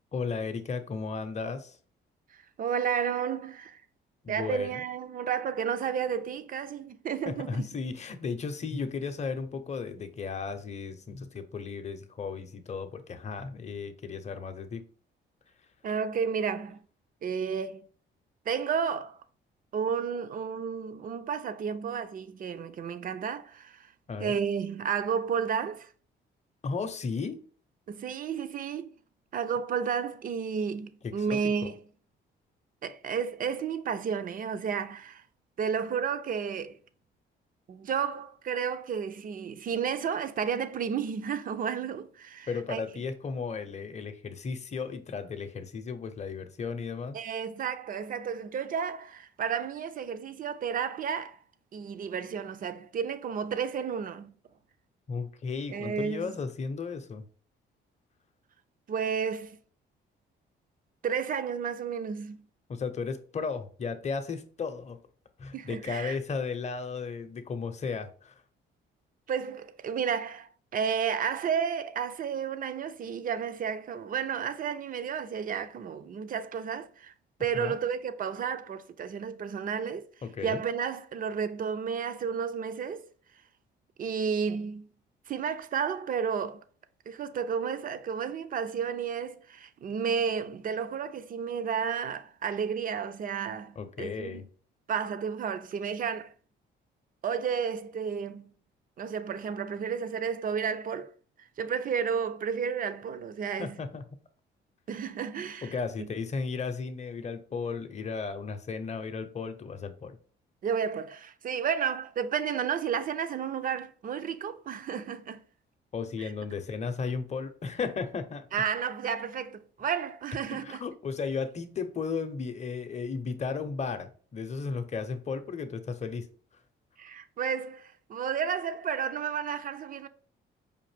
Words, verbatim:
Hola Erika, ¿cómo andas? Hola, Aaron. Ya tenía Bueno, un rato que no sabía de ti casi. sí, de hecho sí, yo quería saber un poco de, de qué haces en tus tiempos libres y hobbies y todo, porque ajá, eh, quería saber más de ti. Ah, ok, mira, eh, tengo un, un, un pasatiempo así que, me- que me encanta. A ver. Eh, hago pole dance. Oh, sí, Sí, sí, sí, hago pole dance y qué exótico. me e- es, es mi pasión, ¿eh? O sea, te lo juro que yo creo que si sin eso estaría deprimida o algo. Pero para ti es como el, el ejercicio y tras del ejercicio, pues la diversión y demás. Exacto, exacto. Yo ya, para mí es ejercicio, terapia y diversión, o sea, tiene como tres en uno. Ok, ¿cuánto llevas Es, haciendo eso? pues, tres años más o menos. O sea, tú eres pro, ya te haces todo, de cabeza, de lado, de, de como sea. Pues, eh, mira, eh, hace, hace un año sí, ya me hacía como, bueno, hace año y medio hacía ya como muchas cosas, pero lo Ajá, tuve que pausar por situaciones personales ok. y apenas lo retomé hace unos meses. Y sí me ha gustado, pero justo como es, como es mi pasión y es, me, te lo juro que sí me da alegría, o sea, Ok. es mi pasatiempo favorito. Si me dijeran, oye, este, no sé, por ejemplo, ¿prefieres hacer esto o ir al polo? Yo prefiero, prefiero ir al polo, o sea, es... Ok, si te dicen ir al cine, ir al pool, ir a una cena o ir al pool, tú vas al pool. Yo voy al polo. Sí, bueno, dependiendo, ¿no? Si la cena es en un lugar muy rico, O si en donde cenas hay un pool. ah, no, pues ya, perfecto. Bueno. O sea, yo a ti te puedo envi- eh, eh, invitar a un bar de esos en los que hacen pool porque tú estás feliz. Pues pudiera ser, pero no me van a dejar subirme.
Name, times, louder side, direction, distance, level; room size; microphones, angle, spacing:
voice 1, 0.1-1.8 4.2-4.8 7.3-14.8 24.1-24.4 26.6-27.4 31.0-31.7 42.5-47.2 55.1-57.3 62.7-65.0 65.4-68.4 77.5-77.8 80.2-80.6 93.8-94.5 103.6-104.0 105.6-110.2 115.9-118.6 120.5-126.3, left 5 dB, 35° left, 0.6 m, -35 dB
voice 2, 2.6-3.8 4.3-7.7 15.8-16.8 17.2-17.8 18.5-19.2 19.7-23.9 24.2-25.9 27.9-28.9 29.3-31.8 32.8-35.2 35.6-36.8 37.7-42.8 47.1-51.4 51.7-54.3 55.7-56.3 58.9-59.6 61.0-62.4 65.5-66.2 69.3-77.1 77.4-80.1 80.4-83.1 84.0-84.9 85.3-86.6 87.1-94.4 94.9-96.3 97.2-98.5 99.0-101.1 101.6-103.8 104.9-105.7 110.6-115.4 118.5-120.8 127.0-130.1, right 7 dB, 45° right, 0.5 m, -32 dB
5.0 x 2.5 x 3.3 m
cardioid pair, 90°, 20 cm